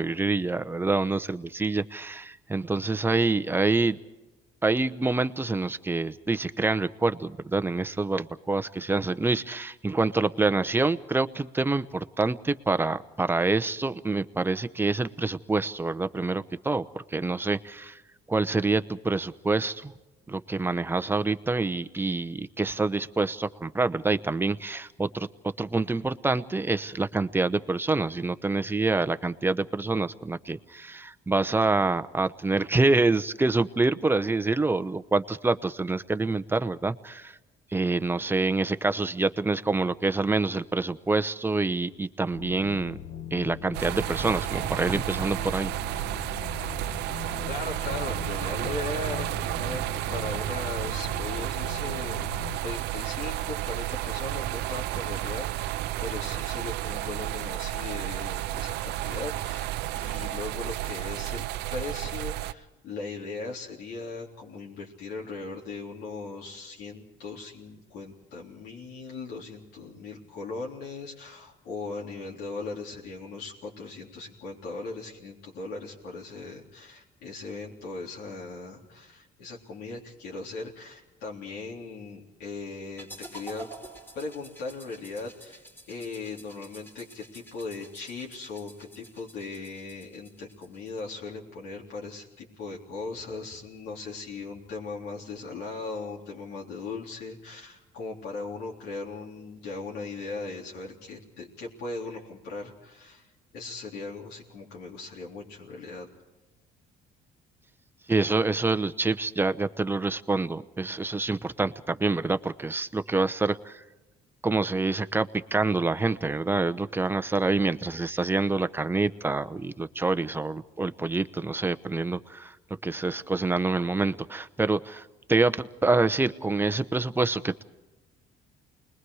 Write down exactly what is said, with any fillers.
birria, ¿verdad? Una cervecilla. Entonces hay, hay, hay momentos en los que di, se crean recuerdos, ¿verdad? En estas barbacoas que se hacen. Luis, en cuanto a la planeación, creo que un tema importante para, para esto me parece que es el presupuesto, ¿verdad? Primero que todo, porque no sé cuál sería tu presupuesto, lo que manejas ahorita y, y qué estás dispuesto a comprar, ¿verdad? Y también otro, otro punto importante es la cantidad de personas. Si no tenés idea de la cantidad de personas con la que vas a, a tener que, es- que suplir, por así decirlo, o cuántos platos tenés que alimentar, ¿verdad? Eh, no sé, en ese caso, si ya tenés como lo que es al menos el presupuesto y, y también eh, la cantidad de personas, como para ir empezando por ahí. Claro, claro, en realidad la idea era más o menos para unas, ellos dicen veinticinco, cuarenta personas, no tanto en realidad, pero sí sería como un volumen así de, de esa cantidad. Y luego lo que es el precio, la idea sería como invertir alrededor de unos ciento cincuenta mil, doscientos mil colones, o a nivel de dólares serían unos cuatrocientos cincuenta dólares, quinientos dólares para ese, ese evento, esa, esa comida que quiero hacer. También eh, te quería preguntar en realidad, eh, normalmente qué tipo de chips o qué tipo de entre comidas suelen poner para ese tipo de cosas. No sé si un tema más de salado, un tema más de dulce, como para uno crear un, ya una idea de saber qué, de- qué puede uno comprar. Eso sería algo así como que me gustaría mucho en realidad. Sí, eso, eso de los chips ya, ya te lo respondo. Es- eso es importante también, ¿verdad? Porque es lo que va a estar, como se dice acá, picando la gente, ¿verdad? Es lo que van a estar ahí mientras se está haciendo la carnita y los choris o, o el pollito, no sé, dependiendo lo que estés cocinando en el momento. Pero te iba a a decir, con ese presupuesto que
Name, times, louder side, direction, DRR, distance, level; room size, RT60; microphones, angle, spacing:
voice 1, 0.0-4.0 4.6-18.0 18.3-19.9 20.3-25.3 25.6-37.4 37.7-43.0 43.3-45.7 108.1-113.8 114.4-122.6 122.8-127.6, right 3 dB, 15° right, 11 dB, 0.8 m, -26 dB
sound 1, 42.3-52.6, left 9 dB, 60° left, 1.4 m, -41 dB
sound 2, 43.7-62.5, right 15 dB, 85° right, 0.6 m, -32 dB
voice 2, 47.5-52.2 52.6-83.7 84.1-106.1, left 3 dB, 80° left, -2 dB, 3.6 m, -38 dB
sound 3, 83.0-91.0, right 2 dB, 10° left, 2.9 m, -48 dB
29.0 x 21.0 x 4.9 m, 1.1 s
cardioid pair, 110°, 17 cm